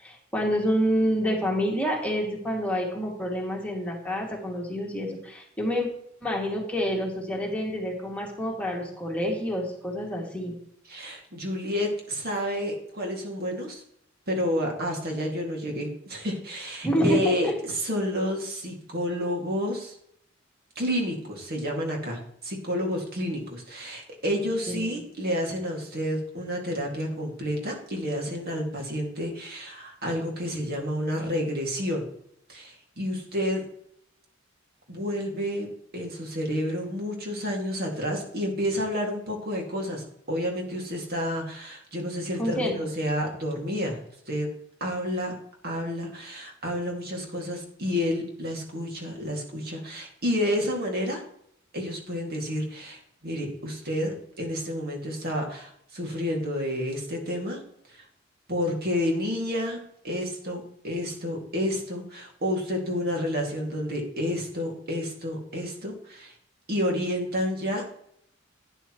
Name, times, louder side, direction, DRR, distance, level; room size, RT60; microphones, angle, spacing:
voice 1, 0.0-5.9 6.2-10.5 16.8-17.5 24.7-24.8 42.4-42.7, equal, 5° left, -2 dB, 2.2 m, -28 dB
voice 2, 10.9-13.8 14.3-19.9 20.8-32.1 32.5-33.7 34.9-44.0 44.3-44.5 44.8-45.4 45.6-51.2 51.7-57.6 57.9-58.0 58.5-59.8 60.0-66.3 66.7-67.9, equal, 50° right, 1 dB, 2.3 m, -30 dB
11.5 x 10.0 x 3.1 m, 0.70 s
head